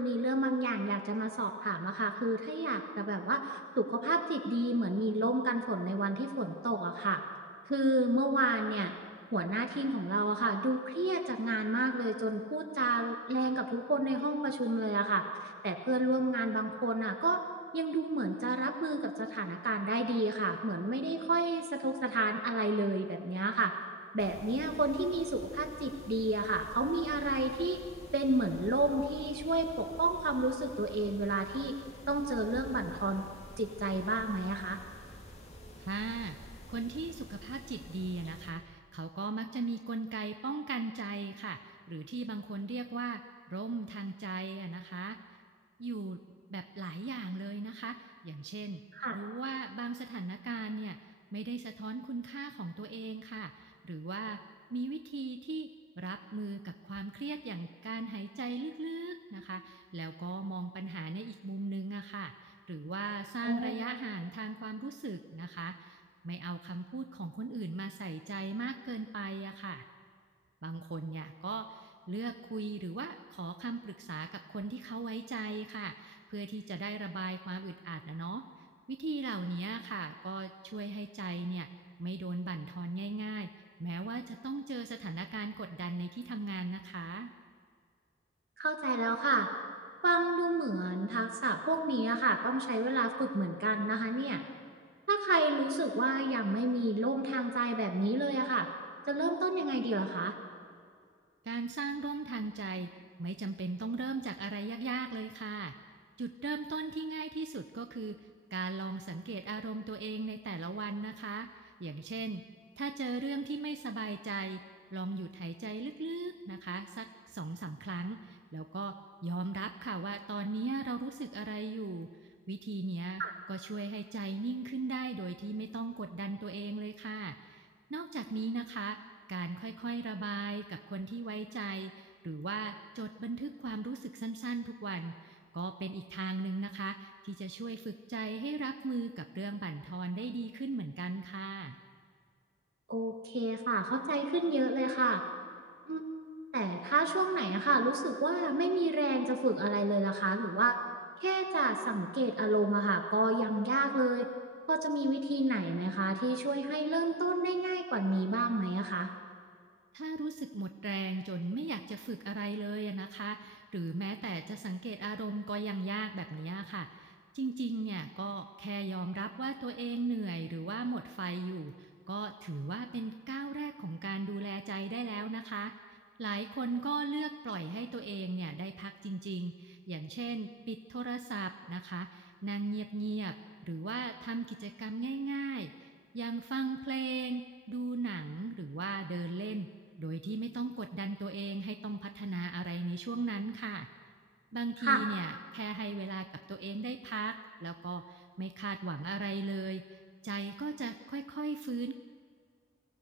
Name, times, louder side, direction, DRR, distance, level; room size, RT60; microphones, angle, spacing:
voice 1, 0.0-7.2 7.7-8.9 9.3-17.4 17.7-23.7 24.1-27.8 28.1-31.7 32.1-33.2 33.6-34.8 49.0-49.2 63.4-63.7 88.6-89.5 90.0-94.4 95.1-98.7 99.1-100.3 123.2-123.3 142.9-145.2 145.9-146.0 146.5-150.8 151.2-154.3 154.7-159.1 194.8-195.0, right 2 dB, 60° right, 4 dB, 1.5 m, -30 dB
Mechanisms, 24.2-38.5, equal, 35° left, 2.8 m, -49 dB
voice 2, 35.8-36.4 36.7-43.2 43.5-45.2 45.8-46.2 46.5-48.8 49.1-54.4 54.7-55.7 56.0-69.8 70.6-81.7 82.0-83.5 83.8-87.3 101.4-102.9 103.2-105.7 106.2-108.1 108.5-112.4 112.8-114.6 114.9-118.9 119.2-123.2 123.5-129.0 129.3-141.8 159.9-183.4 183.6-189.7 190.0-193.9 194.5-201.9, right 3 dB, 85° right, 8 dB, 0.8 m, -38 dB
24.0 x 16.5 x 8.1 m, 2.1 s
head